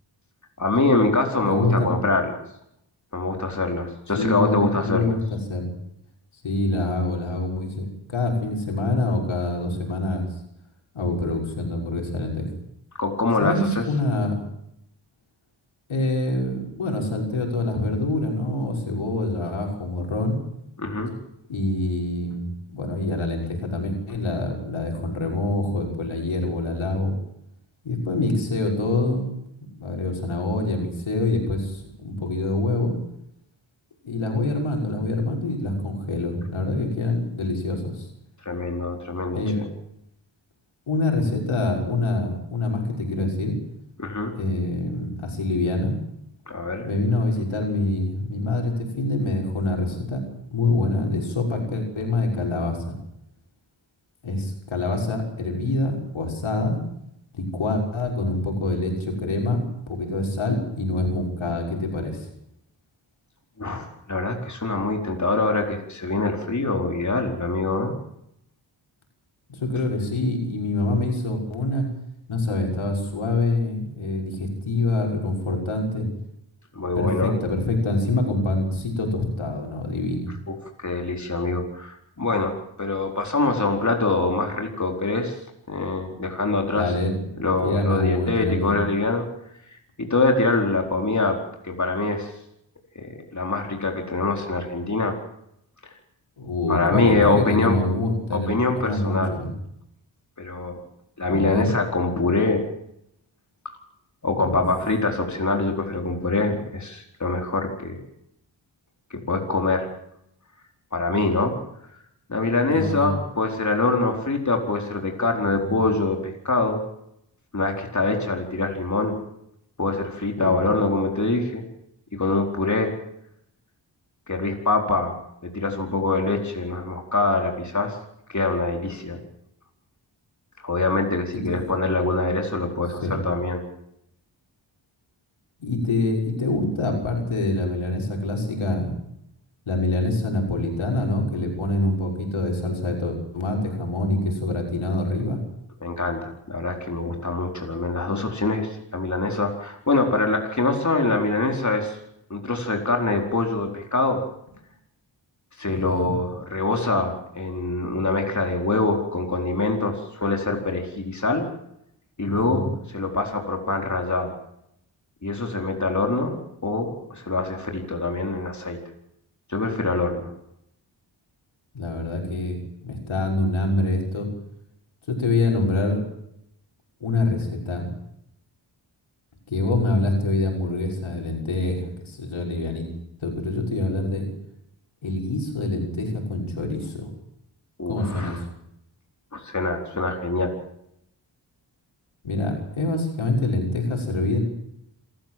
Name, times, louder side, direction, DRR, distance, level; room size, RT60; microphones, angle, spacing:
voice 1, 0.6-2.3 3.1-5.1 13.0-13.8 20.8-21.1 38.4-39.7 44.0-44.3 46.5-46.9 63.6-67.9 76.7-77.4 80.8-85.4 85.7-86.9 87.4-89.3 90.0-91.4 91.6-92.3 92.9-95.2 96.7-97.8 98.3-99.4 100.4-100.8 101.2-102.6 104.2-108.0 109.1-109.9 110.9-111.5 112.3-116.8 117.5-119.2 119.8-121.6 122.2-122.9 124.3-125.2 125.4-128.0 128.3-129.2 130.6-133.6 145.8-152.0 152.3-154.2 155.6-161.5 162.2-162.6 162.9-164.3 165.2-168.8 169.5-170.3 187.8-188.4 189.3-190.5, left 3 dB, 35° left, 3 dB, 4.5 m, -24 dB
voice 2, 1.4-2.0 4.1-5.7 6.4-10.3 10.9-12.5 13.4-14.4 15.9-20.4 21.5-27.1 27.8-29.3 29.8-32.9 34.0-38.1 39.3-39.6 40.9-43.5 44.4-46.0 46.8-50.2 50.5-52.9 54.2-56.8 57.3-62.3 69.5-71.8 72.3-76.1 76.9-80.3 86.7-88.8 96.4-99.5 101.2-101.7 104.4-104.6 112.7-113.1 115.6-115.8 120.4-120.7 131.3-131.6 133.0-133.2 135.6-139.0 139.7-145.4 155.7-156.1 162.3-162.7 171.7-174.3 175.1-176.0 177.0-177.9 179.5-182.9 183.2-184.3 185.0-187.1 187.9-188.4 192.2-194.4, left 2 dB, 85° left, 1 dB, 6.1 m, -25 dB
27.0 x 15.0 x 7.8 m, 0.77 s
cardioid pair, 55°, 47 cm